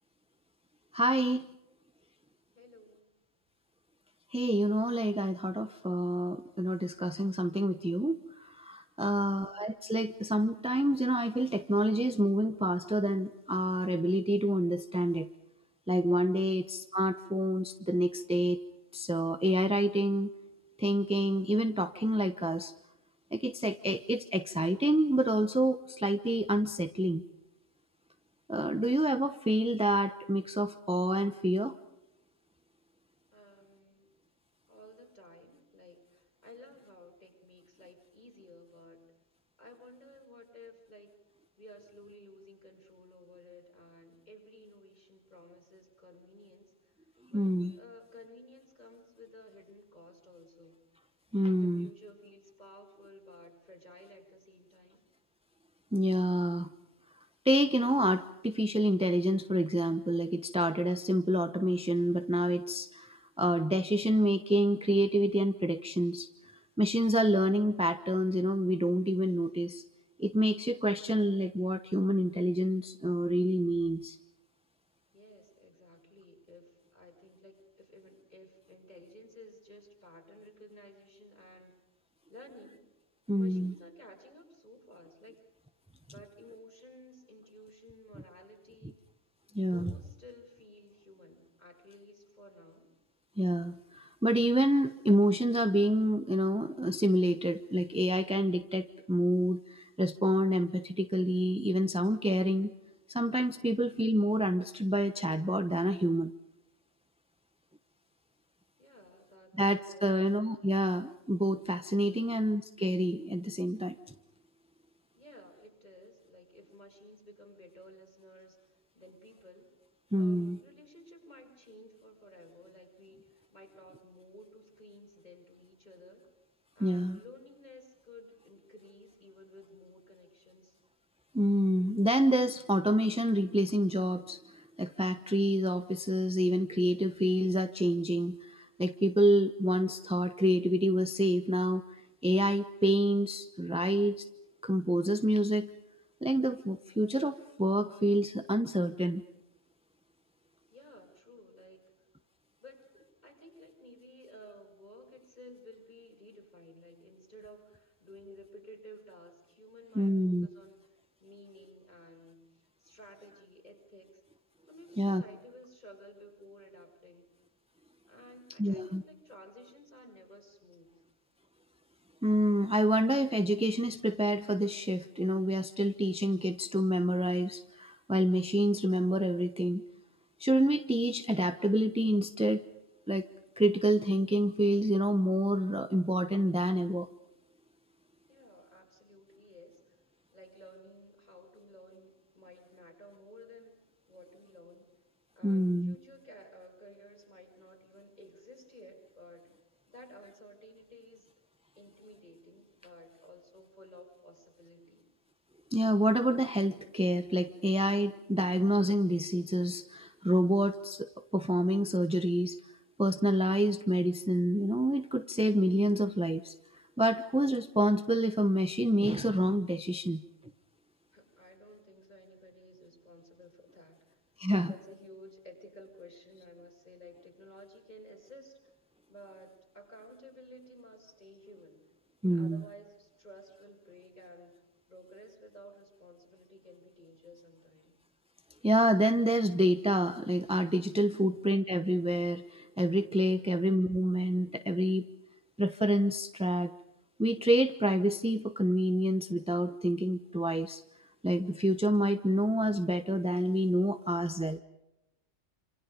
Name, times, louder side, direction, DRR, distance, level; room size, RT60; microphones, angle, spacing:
voice 1, 0.9-1.5 4.3-15.3 15.9-18.6 18.9-20.3 20.8-22.7 23.3-27.2 28.5-31.7 47.3-47.7 51.3-51.9 55.9-56.7 57.4-66.3 66.8-69.8 70.2-74.2 83.3-83.7 89.5-89.9 93.4-102.7 103.1-106.3 109.6-114.0 120.1-120.6 126.8-127.2 131.3-141.8 142.2-144.3 144.6-145.7 146.2-149.2 159.9-160.5 165.0-165.2 168.6-169.0 172.2-179.8 180.4-182.6 183.1-183.3 183.6-187.1 195.4-195.9 205.7-211.1 211.3-212.6 213.0-216.5 217.0-220.2 224.4-224.7 232.2-232.6 238.6-245.0 245.6-246.7 247.2-250.8 251.2-254.6, equal, 5° right, 8 dB, 0.9 m, -28 dB
voice 2, 2.5-3.1 16.4-16.8 33.3-34.1 34.7-39.0 39.6-41.1 41.6-46.7 47.3-50.7 51.4-55.0 70.7-71.0 75.1-81.8 82.3-82.9 83.3-85.4 86.1-89.0 89.7-92.9 103.5-103.9 108.8-109.5 109.9-110.2 112.0-112.4 115.1-118.6 118.9-119.7 120.1-126.2 126.7-130.8 150.7-151.8 152.6-160.8 161.2-164.1 164.7-167.3 168.1-170.9 188.3-189.8 190.3-193.8 194.1-194.9 195.3-199.5 199.9-201.3 201.8-205.0 221.1-224.2 224.6-228.7 229.1-231.8 232.2-234.6 234.9-237.9 241.1-241.5 243.3-243.5, left 1 dB, 35° left, 1 dB, 6.9 m, -54 dB
28.5 x 27.0 x 5.2 m, 0.92 s
omnidirectional pair, 1.3 m